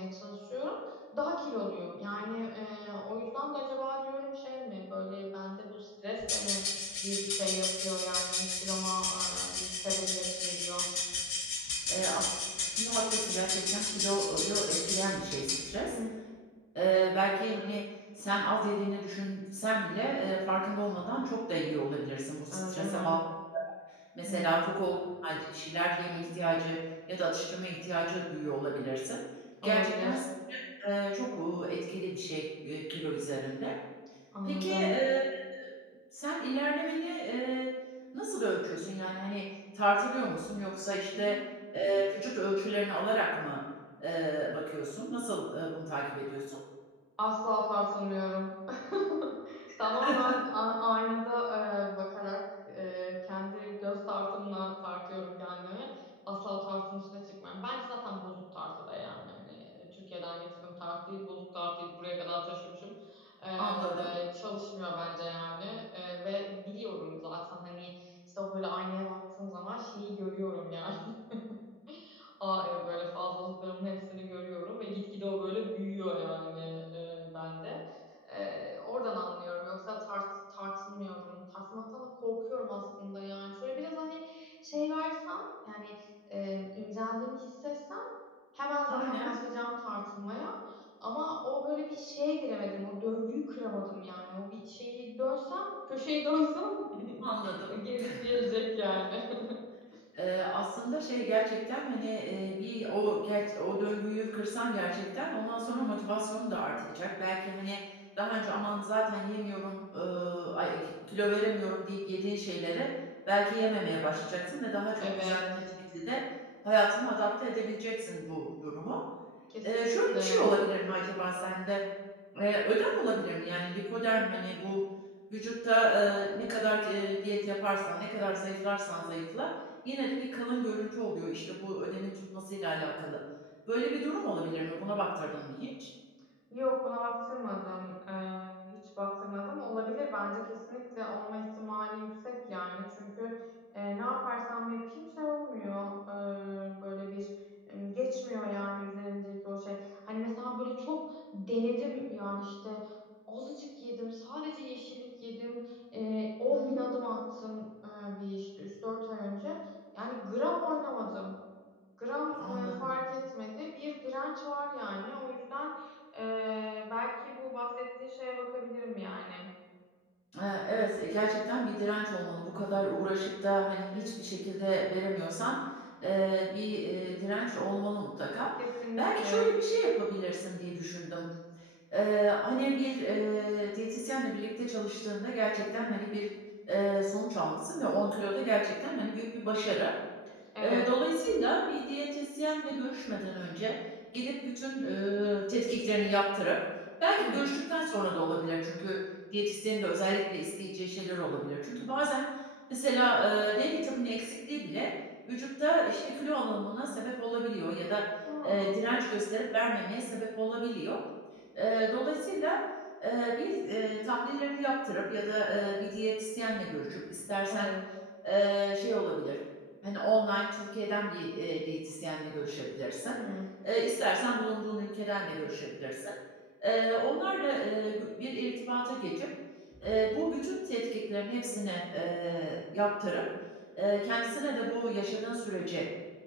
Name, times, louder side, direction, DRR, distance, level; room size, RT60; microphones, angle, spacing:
voice 1, 0.0-10.9 15.8-16.1 22.5-23.1 24.2-24.6 29.6-30.2 34.3-34.9 41.1-41.4 47.2-52.4 52.7-71.6 71.9-78.0 78.2-88.1 88.5-97.3 97.7-99.6 99.9-100.0 105.6-106.3 115.0-115.4 119.5-120.4 124.1-124.3 136.5-143.4 143.7-147.3 147.7-153.0 153.3-159.6 159.9-161.3 162.0-169.5 173.9-174.1 178.6-179.5 185.6-186.0 190.5-190.8 197.2-197.4 208.3-208.7 217.5-217.8 223.0-223.5 227.1-227.2, left 2 dB, ahead, -6 dB, 0.6 m, -37 dB
Charrasca de metal o macanilla, 6.2-15.7, left 3 dB, 65° left, 0.5 m, -34 dB
voice 2, 11.9-12.3 12.7-16.0 16.7-17.8 18.1-23.1 23.9-24.9 25.2-26.8 27.1-29.2 29.6-30.2 30.5-33.7 34.4-35.7 36.1-37.7 38.1-39.4 39.7-41.4 41.7-43.6 44.0-46.6 50.0-50.3 63.6-64.1 88.9-89.3 97.2-97.7 98.0-98.1 100.1-107.8 108.2-112.9 113.3-115.6 115.9-116.2 116.6-119.0 119.6-121.9 122.3-124.8 125.3-129.5 129.8-133.2 133.7-135.9 156.5-156.8 162.4-162.7 170.3-178.5 178.9-181.3 181.6-186.3 186.7-189.9 190.6-196.6 197.0-199.0 199.3-204.9 205.3-208.1 208.4-211.0 211.5-212.6 213.0-217.7 218.2-219.4 219.8-223.2 223.6-226.1 226.6-229.3 229.8-233.2 233.8-235.8, right 2 dB, 30° left, -10 dB, 0.8 m, -32 dB
3.0 x 2.6 x 2.6 m, 1.5 s
head